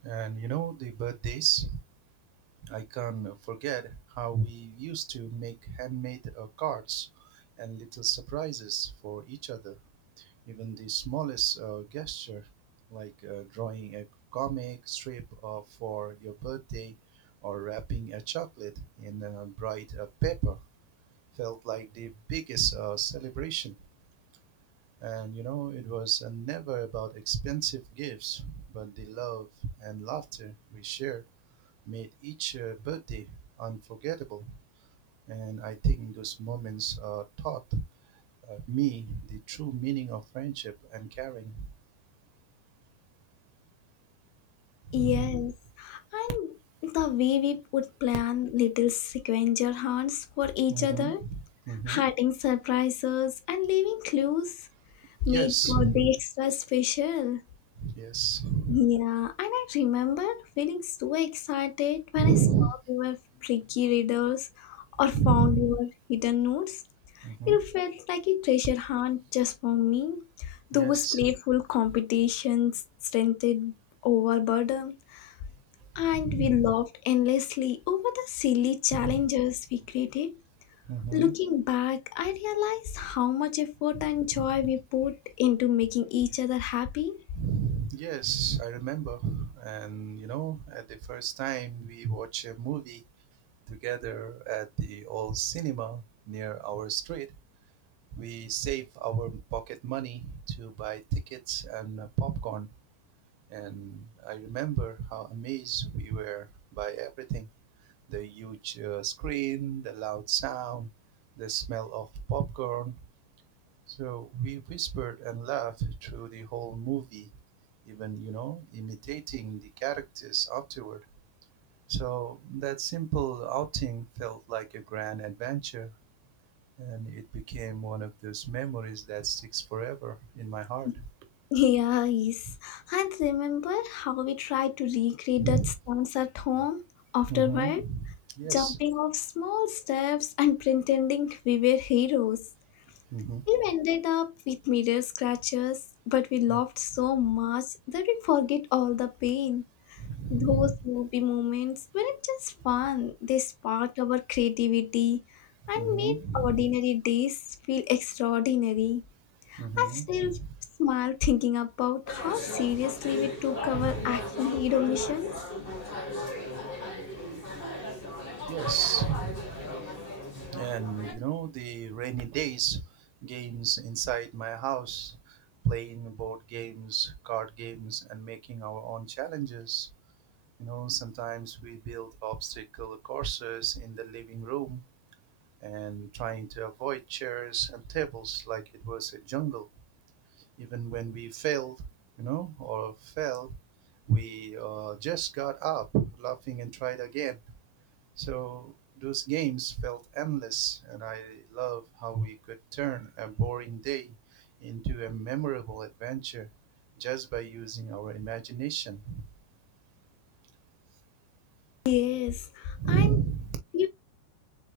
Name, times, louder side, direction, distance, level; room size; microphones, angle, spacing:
voice 1, 0.0-1.8 2.6-9.8 10.2-12.4 12.9-14.1 14.3-16.9 17.4-20.6 21.3-23.7 25.0-29.5 29.8-31.2 31.9-33.3 33.6-34.6 35.3-37.8 38.5-41.7 44.9-45.4 50.7-51.4 51.7-52.0 55.2-56.1 57.8-58.8 62.2-62.7 65.1-65.8 67.2-67.6 70.7-71.2 76.1-76.7 78.9-79.2 80.9-81.3 83.9-84.1 84.3-84.5 87.4-93.0 93.7-97.3 98.1-102.7 103.5-106.5 106.7-107.5 108.1-110.9 111.4-112.9 113.9-117.3 117.9-121.0 121.9-125.9 126.8-130.9 135.4-135.7 137.3-138.8 143.1-143.4 146.5-146.6 150.0-150.8 155.8-156.7 159.6-160.5 163.7-164.2 168.5-169.6 170.5-172.8 173.2-175.4 175.7-179.9 180.6-184.8 185.6-189.7 190.6-191.8 192.2-193.5 194.1-197.4 198.2-206.5 207.0-209.2 212.7-213.6, right 9 dB, 80° right, 3.3 m, -33 dB
voice 2, 44.9-45.5 45.8-46.5 46.8-51.2 51.9-54.5 55.3-57.4 58.7-62.4 62.9-63.2 63.4-66.8 67.2-72.8 73.1-73.7 74.0-75.3 76.0-80.4 81.1-87.2 131.5-135.6 135.9-136.8 137.1-137.8 138.5-142.4 143.5-145.8 146.1-149.6 149.9-150.0 150.3-155.2 155.7-157.4 157.7-159.0 159.5-160.4 160.8-165.3 211.9-213.1 213.7-213.9, left 12 dB, 90° left, 3.3 m, -27 dB
sound 1, 162.1-171.1, left 2 dB, 55° left, 0.6 m, -36 dB
7.5 x 3.0 x 2.3 m
omnidirectional pair, 5.3 m